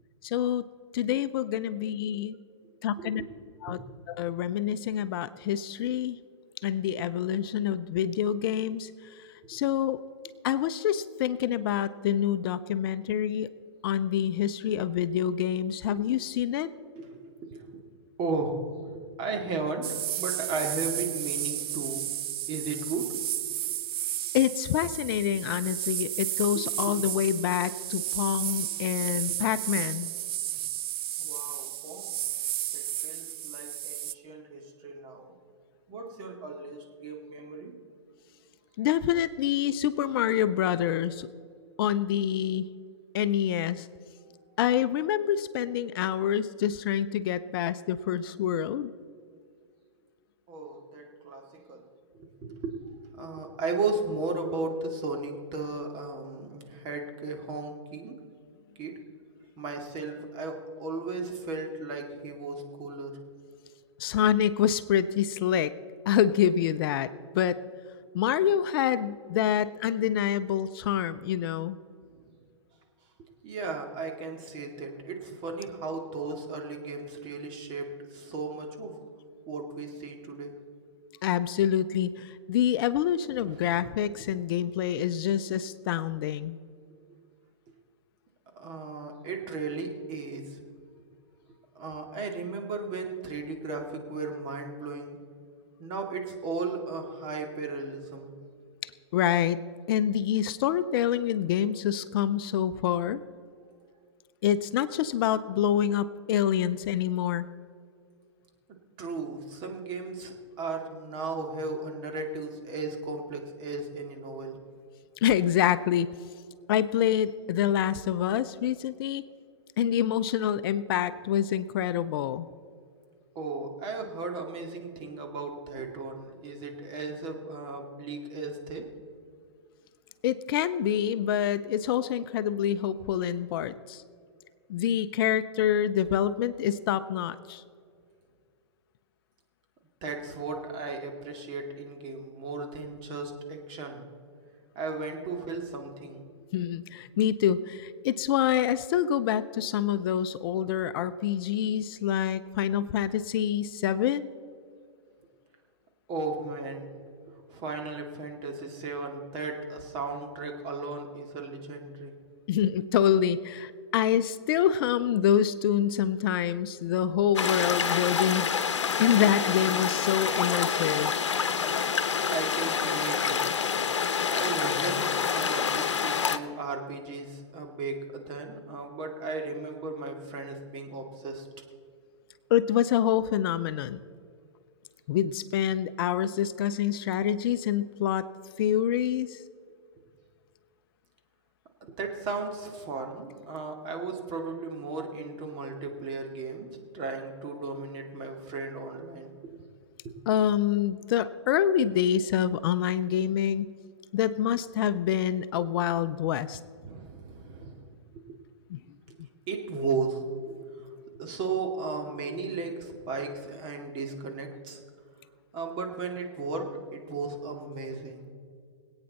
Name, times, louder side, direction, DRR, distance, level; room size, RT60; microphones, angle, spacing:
voice 1, 0.2-0.6 0.9-2.3 2.8-3.2 3.6-3.8 4.1-6.2 6.6-8.9 9.5-10.0 10.4-13.5 13.8-16.7 24.3-30.1 38.8-41.3 41.8-42.7 43.1-43.9 44.6-48.9 64.0-65.7 66.1-67.6 68.1-71.8 81.2-86.6 99.1-99.6 99.9-103.2 104.4-107.5 115.2-116.1 116.7-119.2 119.8-122.5 130.2-134.0 134.7-137.6 146.5-154.3 162.5-171.1 182.5-184.0 185.1-188.3 188.6-189.4 200.3-203.7 204.1-206.6 208.7-208.8, left 10 dB, 50° left, 14 dB, 0.5 m, -26 dB
voice 2, 3.0-3.3 3.7-3.8 16.6-17.8 18.2-22.0 22.5-23.2 26.5-26.9 29.3-29.4 31.2-32.2 32.7-35.4 35.9-37.8 50.5-51.8 52.2-58.2 58.8-59.0 59.6-63.1 72.1-72.3 73.4-79.0 79.5-80.6 83.3-83.9 88.6-90.6 91.7-95.2 95.8-98.3 109.0-114.6 123.4-128.9 140.0-144.1 144.8-146.3 156.1-156.9 157.5-162.1 172.3-173.6 174.3-181.5 191.9-199.6 200.0-200.1 206.8-207.9 209.5-210.9 211.1-214.8 215.5-218.2, right 3 dB, 35° right, 3 dB, 2.2 m, -35 dB
sound 1, 19.8-34.1, right 13 dB, 55° right, 0.4 m, -33 dB
sound 2, 167.3-176.4, left 6 dB, 85° left, 0.9 m, -27 dB
23.5 x 8.9 x 4.1 m, 2.2 s
hypercardioid pair, 125°, 15 cm